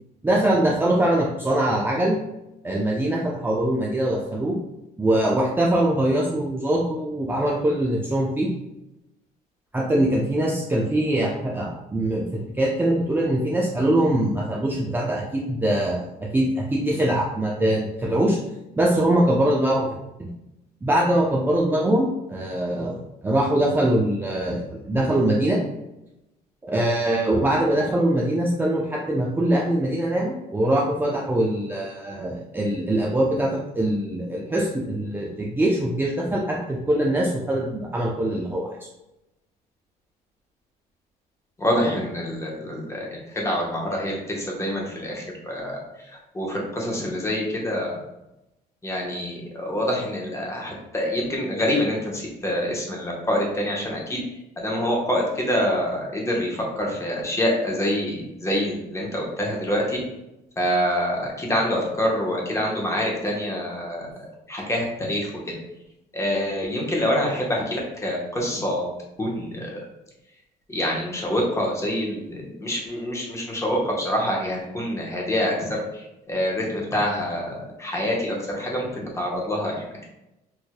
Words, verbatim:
مثلًا دخّلوا فعلًا الحصان على العَجَل المدينة، فتحوا أبواب المدينة ودخّلوه و واحتفلوا وهيّصوا وزاتوا وعملوا كل اللي نِفْسهم فيه. حتى إن كان في ناس كان في ح م في الحكايات كانت بتقول إن في ناس قالوا لهم: "ما تاخدوش البتاع ده أكيد أكيد أكيد دي خدعة، ما تتبعوش." بس هم كبّروا دماغهم في الحتّة دي. بعد ما كبّروا دماغهم آآ راحوا دخلوا ال دخلوا المدينة آآ وبعد ما دخلوا المدينة استنوا لحد ما كل أهل المدينة ناموا، وراحوا فتحوا ال ال الأبواب بتاعة ال الحصن ل للجيش، والجيش دخل قتّل كل الناس وخَد عمل كل اللي هو عايزه. واضح إن ال ال الخدعة والمهارة هي اللي بتكسب دايمًا في الآخر، وفي القصص اللي زي كده يعني واضح إن ال حتى يمكن غريب إن أنت نسيت اسم القائد التاني، عشان أكيد أدام هو قائد كده قدر يفكّر في أشياء زي زي اللي أنت قُلتها دلوقتي، فأكيد عنده أفكار وأكيد عنده معارك تانية حكاها التاريخ وكده. آآ يمكن لو أنا هاحب أحكي لك قصة تكون يعني مشوّقة زي ال مش مش مش مشوّقة بصراحة، هي هتكون هادئة أكثر، آآ الريتم بتاعها حياتي أكثر، حاجة ممكن نتعرّض لها إحنا كده.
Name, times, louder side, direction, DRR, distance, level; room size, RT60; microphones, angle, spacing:
voice 1, 0.2-2.2 2.6-4.6 5.0-8.5 9.7-16.0 16.3-18.4 18.8-19.9 20.2-20.3 20.8-25.6 26.7-38.7, right 1 dB, 10° right, -4 dB, 0.5 m, -22 dB
voice 2, 41.6-45.8 46.3-48.0 48.8-54.2 54.6-60.0 60.6-64.1 64.5-65.3 66.1-68.9 69.2-69.8 70.7-75.8 76.3-80.1, equal, 15° left, -2 dB, 1.0 m, -26 dB
4.6 x 2.7 x 2.2 m, 0.91 s
cardioid pair, 110°, 17 cm